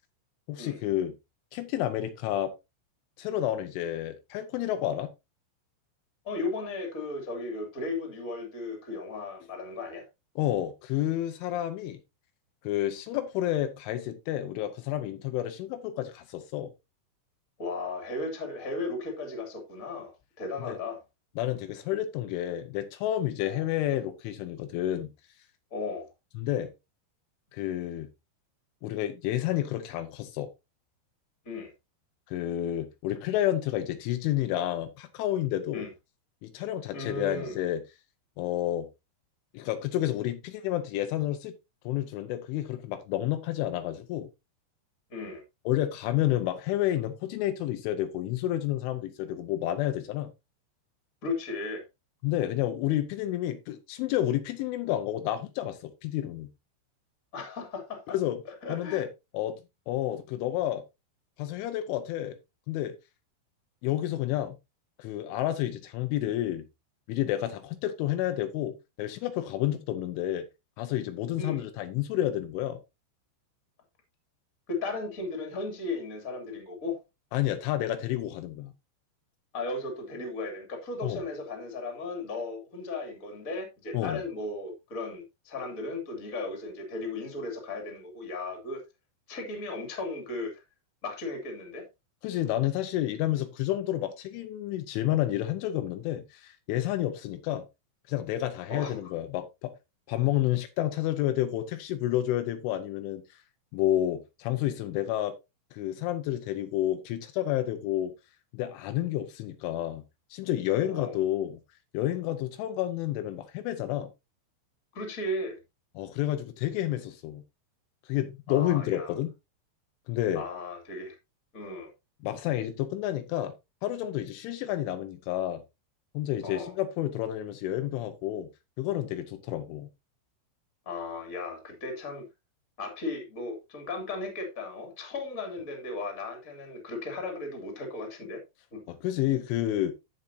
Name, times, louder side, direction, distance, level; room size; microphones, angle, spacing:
voice 1, 0.5-1.1 1.5-2.5 3.2-5.1 10.4-12.0 12.6-16.7 20.6-20.8 21.4-25.1 26.4-26.7 27.5-28.1 28.8-30.5 32.3-35.9 36.4-37.8 38.4-38.9 39.5-41.5 41.8-44.3 45.7-50.3 52.2-56.5 58.1-58.4 58.7-59.1 59.3-59.6 59.9-60.8 61.4-62.4 62.7-62.9 63.8-64.6 65.0-66.6 67.1-70.5 70.8-72.8 77.3-78.7 81.0-81.2 83.9-84.2 92.2-97.6 98.1-99.7 100.1-103.2 103.7-105.4 105.7-108.1 108.5-110.0 110.3-111.6 111.9-114.1 116.0-117.4 118.1-119.3 120.1-120.4 122.2-123.5 123.8-125.6 126.1-128.5 128.8-129.9 138.9-139.9, left 13 dB, 80° left, 3.2 m, -30 dB
voice 2, 6.2-10.0 17.6-21.0 23.4-23.6 25.7-26.1 31.4-31.7 35.7-35.9 36.9-37.6 45.1-45.4 51.2-51.8 57.3-58.2 58.4-59.0 71.4-71.6 74.7-77.0 79.5-88.8 89.3-90.6 91.0-91.9 98.7-99.1 110.8-111.2 114.9-115.6 118.5-119.1 120.3-121.1 121.5-121.9 126.4-126.8 130.9-132.3 132.8-138.4 138.7-138.8, left 3 dB, 25° left, 2.1 m, -36 dB
15.5 x 5.2 x 2.7 m
omnidirectional pair, 5.7 m